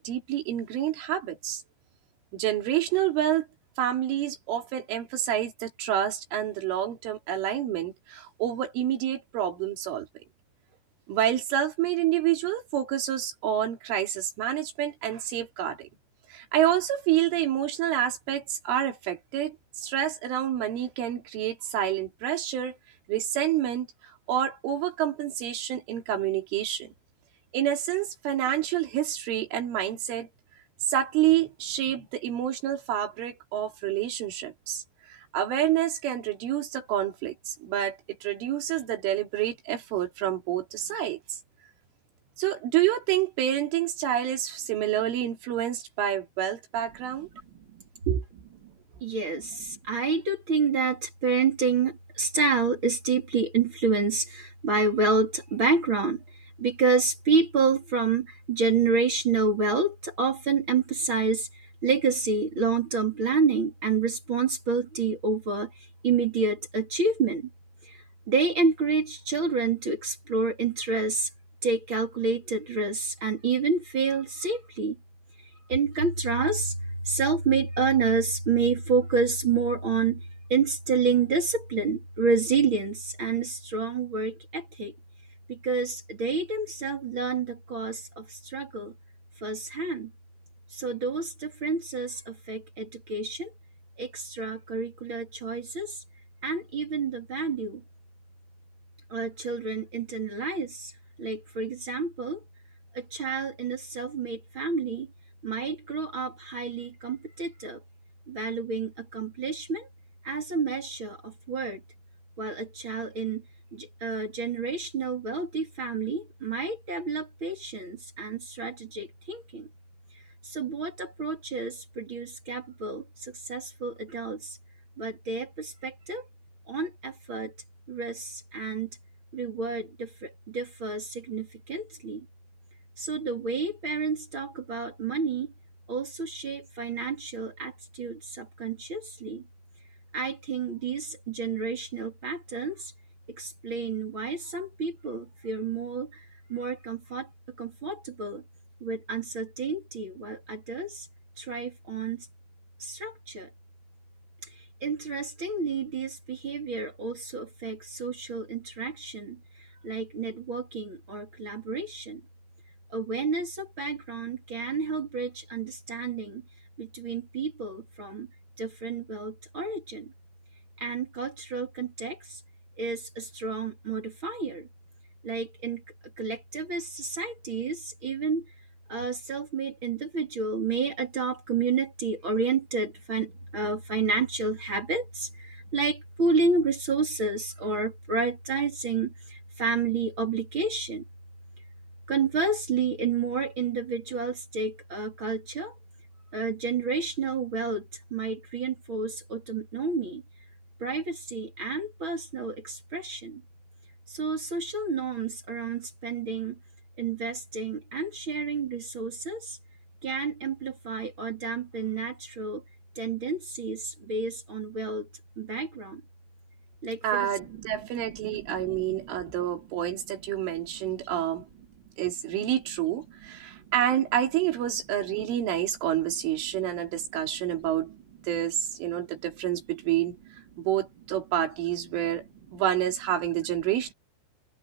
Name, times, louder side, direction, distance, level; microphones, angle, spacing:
voice 1, 0.0-1.6 2.3-3.5 3.8-10.2 11.1-15.9 16.3-22.8 23.1-23.9 24.3-26.9 27.5-30.3 30.9-34.8 35.1-41.2 42.4-47.3 48.1-48.2 217.0-221.4 222.0-227.9 228.3-230.2 230.6-232.2 232.5-233.9, right 11 dB, 75° right, 5.7 m, -28 dB
voice 2, 49.0-56.2 56.6-65.7 66.0-67.5 67.9-71.3 71.6-75.0 75.7-84.9 85.5-88.9 89.4-90.1 90.7-93.5 94.0-96.0 96.4-97.8 99.1-100.9 101.2-102.4 102.9-105.1 105.4-107.8 108.3-109.9 110.2-111.8 112.4-113.4 113.7-119.7 120.4-124.6 125.0-126.2 126.7-127.5 127.9-128.9 129.3-132.2 133.0-135.5 135.9-139.4 140.1-142.9 143.4-146.2 146.5-147.3 147.6-148.4 148.8-151.1 151.4-152.3 152.8-153.5 154.8-159.4 159.8-162.2 162.9-166.4 166.8-168.3 168.6-170.1 170.8-172.4 172.8-174.7 175.2-175.8 176.2-178.4 178.9-191.0 192.1-195.7 196.3-197.9 198.1-200.2 200.8-203.4 204.1-206.5 207.0-209.6 210.0-212.6 213.0-215.1 215.4-216.0 216.8-217.8 218.2-219.0 223.5-223.6, right 4 dB, 30° right, 2.6 m, -29 dB
omnidirectional pair, 5.8 m